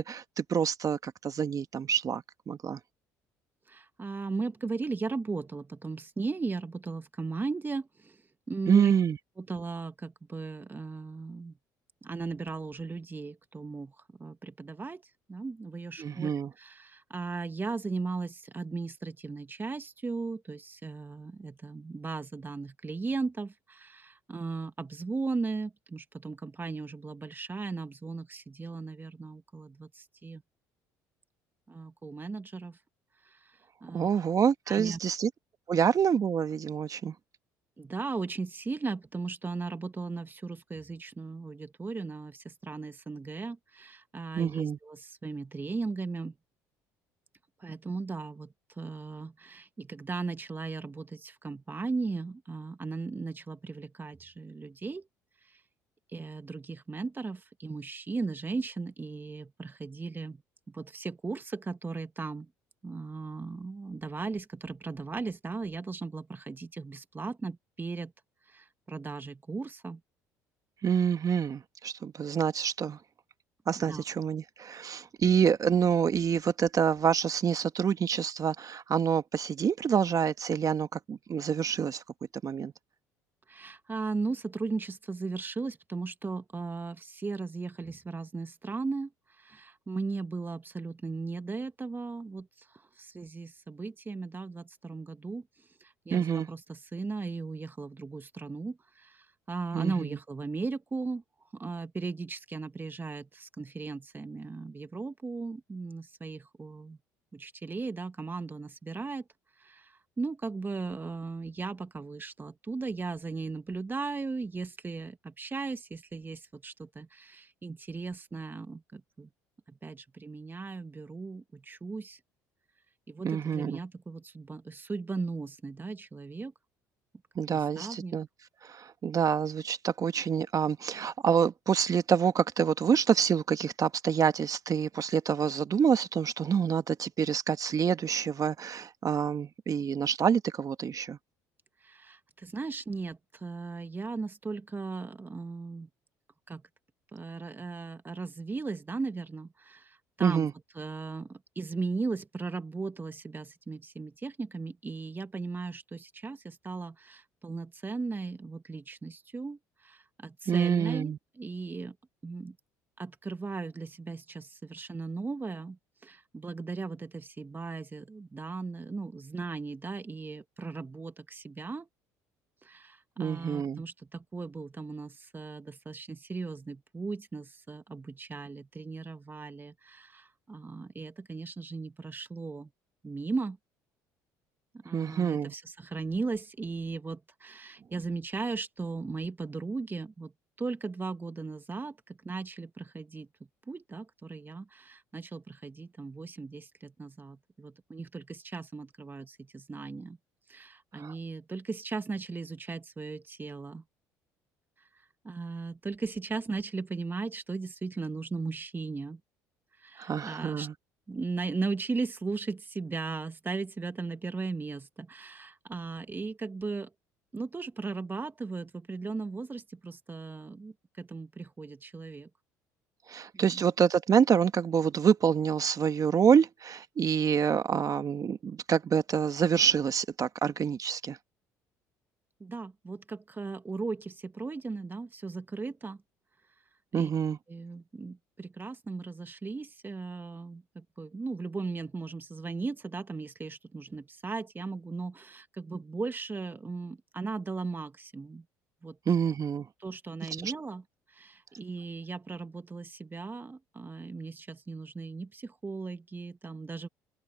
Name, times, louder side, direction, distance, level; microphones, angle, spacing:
voice 1, 0.0-2.8 8.7-9.2 16.0-16.5 33.9-35.3 35.7-37.1 44.3-44.8 70.8-73.0 73.7-82.0 82.4-82.7 96.1-96.5 99.7-100.1 123.2-123.8 127.3-128.3 128.6-141.2 150.2-150.5 160.5-161.2 173.2-173.8 184.9-185.5 201.0-201.1 210.0-210.7 223.1-231.2 236.9-237.4 249.1-249.7 250.4-250.5, right 7 dB, 40° right, 1.6 m, -27 dB
voice 2, 3.7-8.9 9.4-11.5 12.0-30.4 31.7-32.8 33.2-34.1 34.7-35.0 37.8-46.3 47.6-55.1 55.4-55.6 56.1-60.4 60.7-62.5 62.8-68.1 68.4-70.0 73.7-74.0 83.5-107.0 107.3-109.3 109.5-119.3 119.7-122.2 123.1-126.5 127.5-128.2 141.8-145.9 146.5-146.6 147.1-150.5 150.7-162.0 162.2-162.6 163.0-171.9 172.6-182.7 183.0-183.6 184.7-190.3 190.6-193.3 193.7-200.2 200.5-203.8 204.8-209.2 209.7-210.7 211.1-216.9 217.3-222.3 223.3-223.6 232.4-236.0 236.9-237.1 237.5-248.4 248.8-249.0 249.8-256.9, right 4 dB, 25° right, 1.4 m, -37 dB
hypercardioid pair, 65°, 9 cm